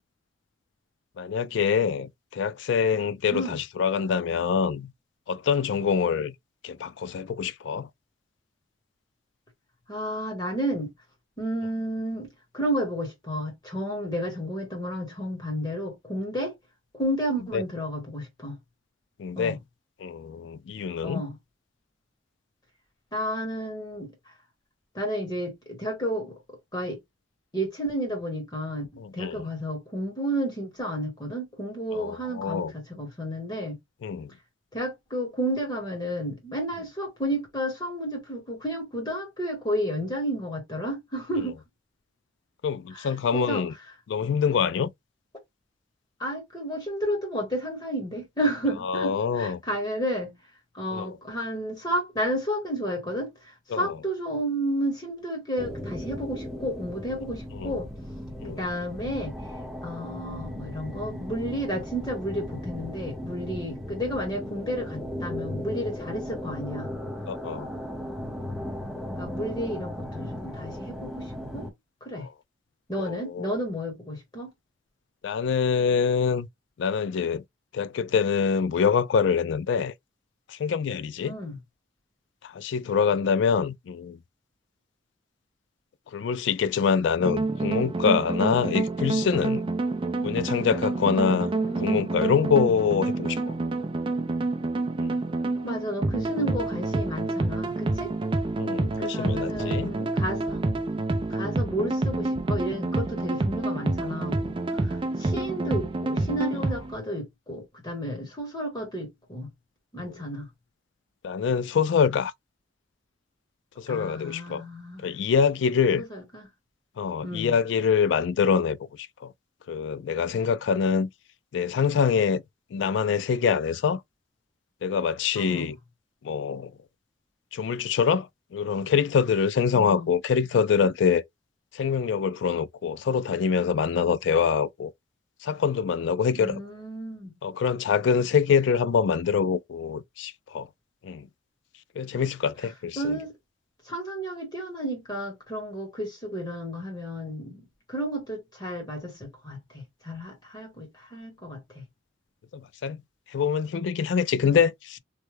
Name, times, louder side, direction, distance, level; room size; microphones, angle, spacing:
voice 1, 1.2-4.9 5.3-6.3 6.6-7.9 17.5-17.6 19.2-19.6 20.0-21.2 29.0-29.5 31.9-32.7 34.0-34.3 42.6-43.7 44.1-44.9 48.9-49.6 50.9-51.1 53.7-54.0 57.6-57.8 58.4-58.6 67.3-67.7 72.1-72.3 73.0-73.5 75.2-76.5 76.8-77.4 77.7-79.9 80.5-81.3 82.4-84.2 86.1-89.6 90.2-91.5 91.8-93.5 95.0-95.2 98.6-99.9 110.1-110.2 111.2-112.3 113.8-114.6 115.0-116.0 117.0-119.3 119.7-121.1 121.5-122.4 122.7-124.0 124.8-125.8 126.2-126.7 127.5-128.3 128.5-131.2 131.7-134.9 135.4-136.6 137.4-140.7 141.0-141.3 142.0-143.2 152.5-153.0 153.3-155.0, left 6 dB, 65° left, 0.3 m, -25 dB
voice 2, 9.9-10.9 11.4-16.5 16.9-18.6 19.3-19.6 21.0-21.4 23.1-24.3 24.9-27.0 27.5-28.9 29.1-33.8 34.7-41.6 42.9-43.6 46.2-50.3 50.7-57.9 58.4-59.3 59.8-66.9 69.0-71.7 72.0-72.3 72.9-74.5 81.2-81.6 91.2-92.0 95.6-98.1 99.0-100.6 101.3-109.5 109.9-110.5 113.9-115.0 116.0-116.5 117.2-117.5 125.4-125.7 129.7-130.1 136.4-137.3 143.0-143.3 143.8-147.6 147.9-151.8, equal, 20° left, 1.2 m, -32 dB
sound 1, 55.6-71.7, equal, ahead, 0.7 m, -36 dB
sound 2, 87.2-107.0, right 2 dB, 25° right, 0.4 m, -28 dB
3.2 x 2.1 x 3.2 m
head